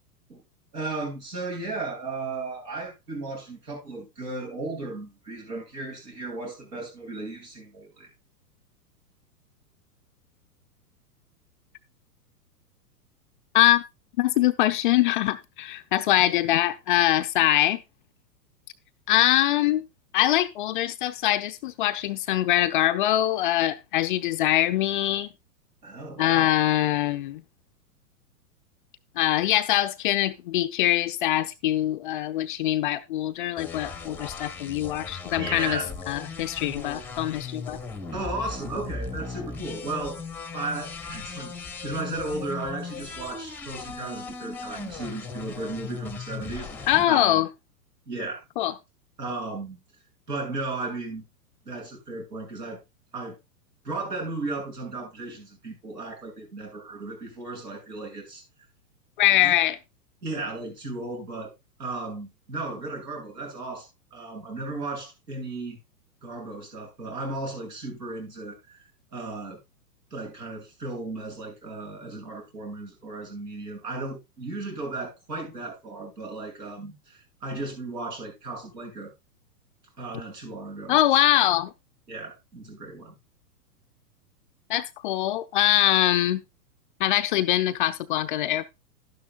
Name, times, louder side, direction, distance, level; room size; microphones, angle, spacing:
voice 1, 0.7-8.1 25.8-26.6 35.4-35.9 37.8-37.9 38.1-40.2 40.5-41.5 41.8-47.4 48.1-48.4 49.2-49.8 50.3-51.2 51.7-52.8 53.1-53.3 53.8-58.4 59.3-59.5 60.2-61.5 61.8-65.8 66.2-68.8 69.1-69.6 70.1-79.1 80.0-81.0 82.1-83.1, right 2 dB, 80° right, 7.7 m, -35 dB
voice 2, 14.2-17.8 19.1-19.8 20.1-25.3 26.2-27.4 29.2-37.8 46.9-47.5 48.6-48.8 59.2-59.8 80.9-81.7 84.7-86.4 87.0-88.7, left 14 dB, 35° left, 0.4 m, -23 dB
sound 1, 33.6-47.1, left 4 dB, 5° left, 0.8 m, -37 dB
12.0 x 10.5 x 2.3 m
hypercardioid pair, 115°, 47 cm